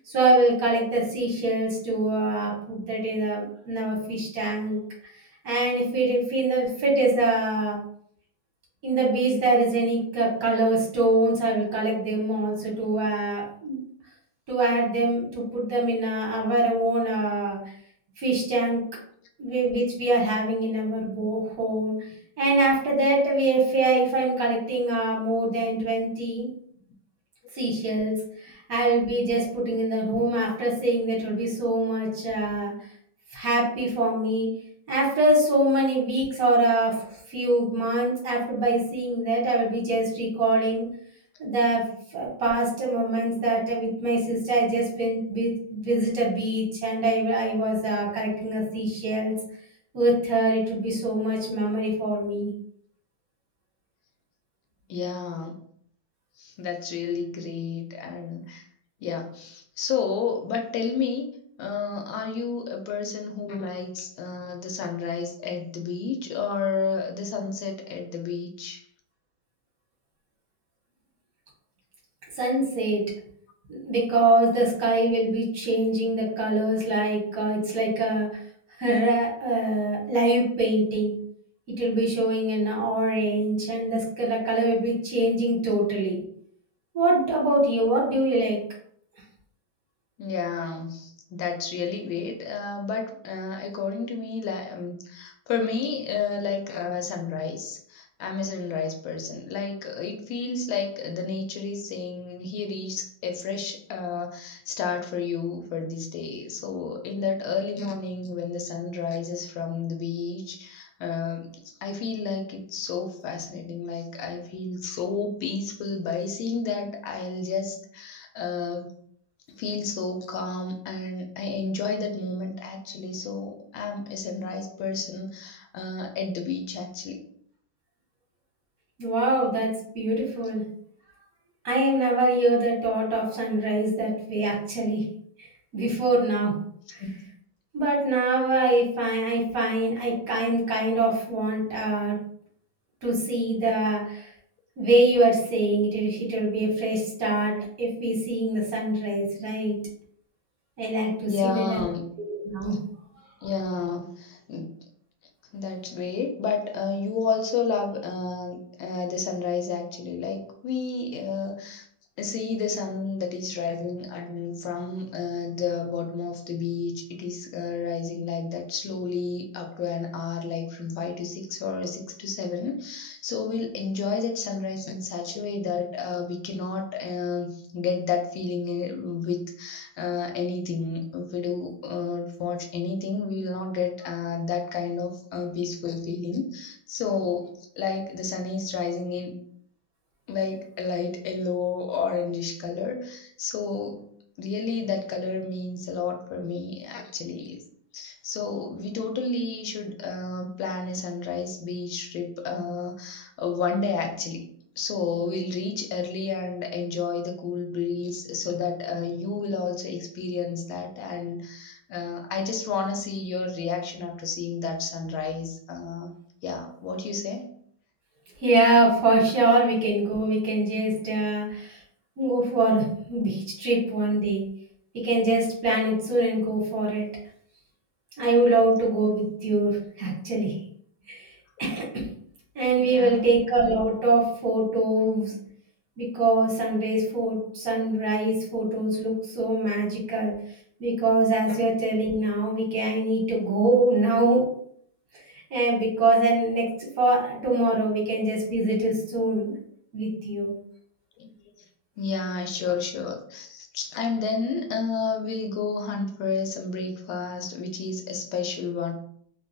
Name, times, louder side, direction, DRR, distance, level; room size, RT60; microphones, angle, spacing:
voice 1, 0.1-4.8 5.4-7.8 8.8-13.8 14.5-17.6 18.2-18.8 19.4-21.9 22.4-26.5 27.5-28.1 28.4-32.7 33.3-34.5 34.9-36.9 37.3-40.9 41.4-41.8 42.1-49.3 49.9-52.5 72.4-73.0 73.7-78.3 78.8-81.1 81.8-86.2 86.9-88.6 129.0-130.6 131.6-135.0 135.4-135.5 135.7-136.5 136.9-137.0 137.7-142.2 143.0-144.3 144.8-149.8 150.8-151.8 152.3-152.8 218.4-221.8 222.2-224.4 225.0-227.1 228.2-230.5 231.1-231.3 231.6-232.1 232.5-235.3 236.0-240.3 240.8-244.5 245.5-246.7 247.0-249.5 249.9-250.5, right 2 dB, 55° right, -3 dB, 1.3 m, -24 dB
voice 2, 54.9-55.6 56.4-58.6 59.0-61.3 61.6-68.8 90.2-118.9 119.6-127.2 137.0-137.1 151.2-152.1 153.4-154.8 155.5-161.8 162.2-189.3 190.3-194.0 194.4-197.6 197.9-204.5 204.8-216.1 216.4-217.5 232.8-233.3 251.2-251.3 252.0-258.9, left 5 dB, 85° left, 4 dB, 1.4 m, -31 dB
3.3 x 2.2 x 2.6 m, 0.63 s
omnidirectional pair, 2.2 m